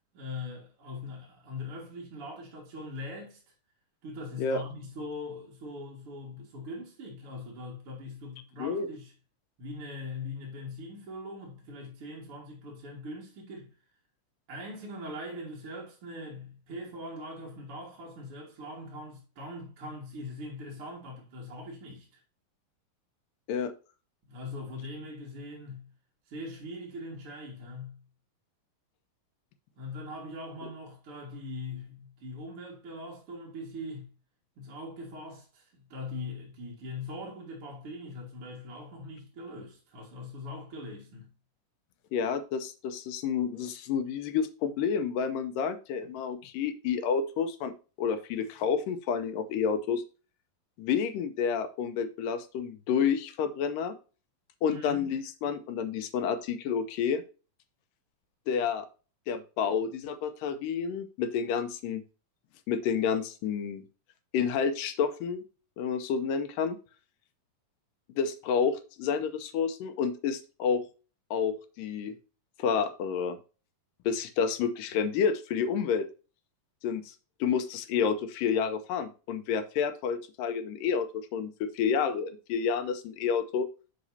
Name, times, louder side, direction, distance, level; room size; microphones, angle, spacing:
voice 1, 0.1-3.4 4.0-9.1 9.6-13.7 14.5-22.2 24.3-25.9 26.3-28.0 29.8-34.1 34.6-41.3 54.7-55.1, left 2 dB, 45° right, 2.4 m, -41 dB
voice 2, 42.1-47.7 48.0-50.0 50.8-53.9 54.6-57.2 58.5-58.9 59.3-62.0 62.7-63.8 64.3-65.4 65.8-66.8 68.2-70.8 71.3-72.1 72.6-73.4 74.1-76.1 76.8-77.1 77.4-83.7, left 6 dB, 75° left, 2.3 m, -29 dB
8.0 x 6.9 x 2.7 m
omnidirectional pair, 4.1 m